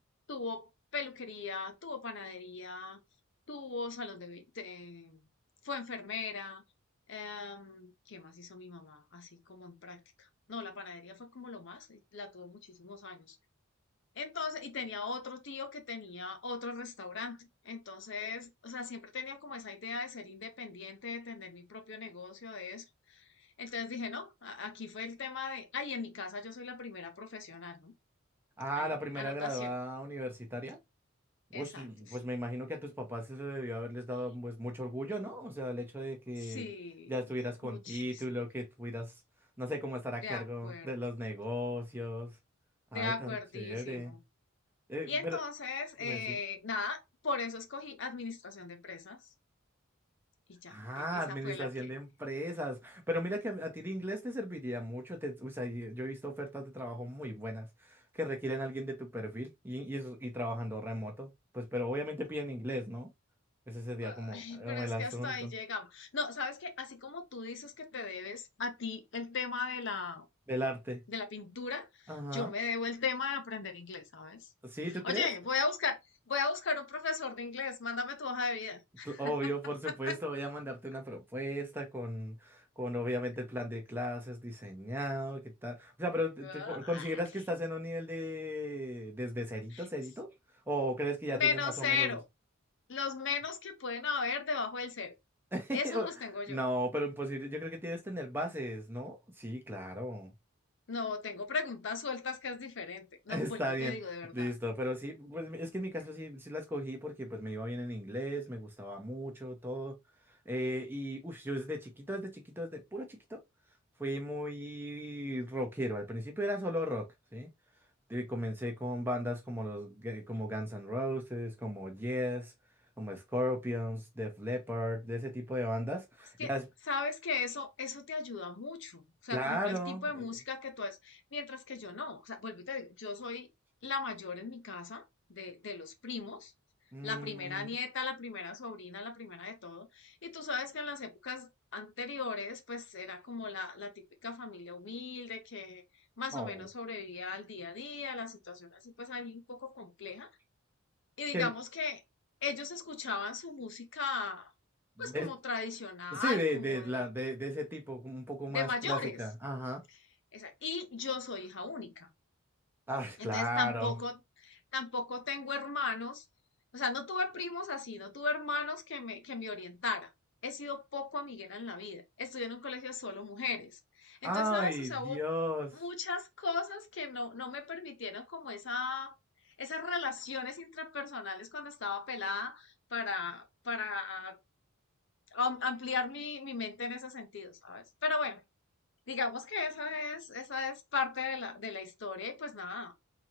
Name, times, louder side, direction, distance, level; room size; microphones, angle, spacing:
voice 1, 0.3-3.0 3.5-5.2 5.6-6.6 7.1-10.0 10.5-13.4 14.2-22.8 23.1-23.2 23.6-27.9 28.8-29.7 31.5-31.9 36.4-37.1 37.6-38.2 40.2-40.9 42.9-44.2 45.1-49.2 50.5-51.9 64.0-70.3 71.1-74.5 75.0-76.0 76.3-79.5 79.9-80.2 86.4-87.1 89.7-89.9 91.3-92.2 92.9-95.1 95.7-96.6 100.9-104.5 126.4-126.5 126.9-133.5 133.8-136.5 137.0-143.9 144.2-145.8 146.2-150.3 151.2-152.0 152.4-154.5 155.0-156.9 158.5-159.2 160.3-162.1 163.2-166.2 166.7-170.1 170.4-175.2 175.7-179.1 179.6-184.4 185.3-188.4 189.1-192.9, left 4 dB, 60° left, 0.7 m, -37 dB
voice 2, 28.6-30.8 31.5-36.7 37.1-39.1 39.6-42.3 42.9-44.1 44.9-45.4 46.0-46.4 50.7-61.3 61.5-63.1 63.7-65.5 70.5-71.0 72.1-72.5 74.6-75.3 79.0-90.3 90.7-92.1 95.5-96.1 96.5-100.3 103.3-104.0 104.3-110.0 110.5-113.4 114.0-117.5 118.1-122.5 123.0-126.6 129.3-130.3 136.9-137.7 146.3-146.7 151.3-151.5 155.0-155.3 156.1-159.8 162.9-163.9 174.2-175.7, equal, 10° right, 0.9 m, -36 dB
3.9 x 2.9 x 2.9 m
head